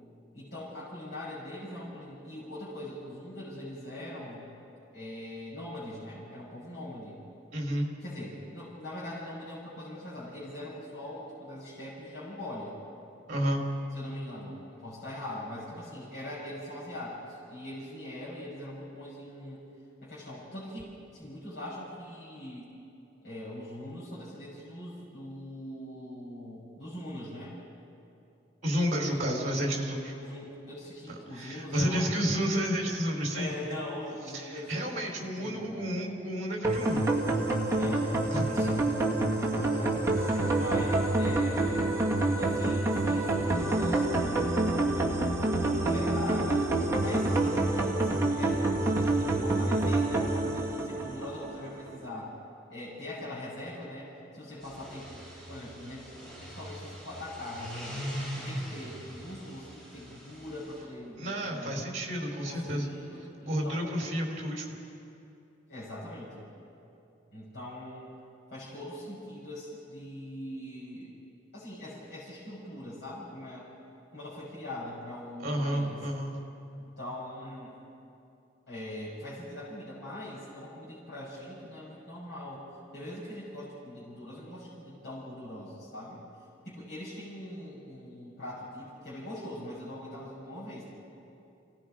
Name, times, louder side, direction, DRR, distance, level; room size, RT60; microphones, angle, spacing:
voice 1, 0.3-4.5 4.9-7.2 8.0-12.7 13.9-19.6 20.0-22.7 23.2-27.6 29.1-29.3 30.2-32.1 33.3-34.9 35.2-35.7 37.7-38.1 38.5-38.7 39.3-40.0 40.2-41.9 42.4-44.8 45.7-46.7 47.0-52.3 52.7-58.1 58.4-61.9 62.4-64.2 65.7-66.4 67.3-68.1 68.5-71.1 71.5-73.7 74.1-76.0 76.8-77.8 78.7-82.7 82.9-86.2 86.6-90.9, left 1 dB, 60° left, -9 dB, 6.2 m, -42 dB
voice 2, 7.5-7.9 13.3-13.6 28.6-30.1 31.3-33.5 34.3-37.1 38.3-38.7 61.2-62.9 63.4-64.7 75.4-76.4, equal, 40° right, 0 dB, 4.1 m, -31 dB
sound 1, 36.6-51.7, right 2 dB, 15° right, 2.0 m, -27 dB
sound 2, 54.5-60.8, equal, ahead, 6.8 m, -41 dB
28.5 x 18.5 x 5.1 m, 2.7 s
head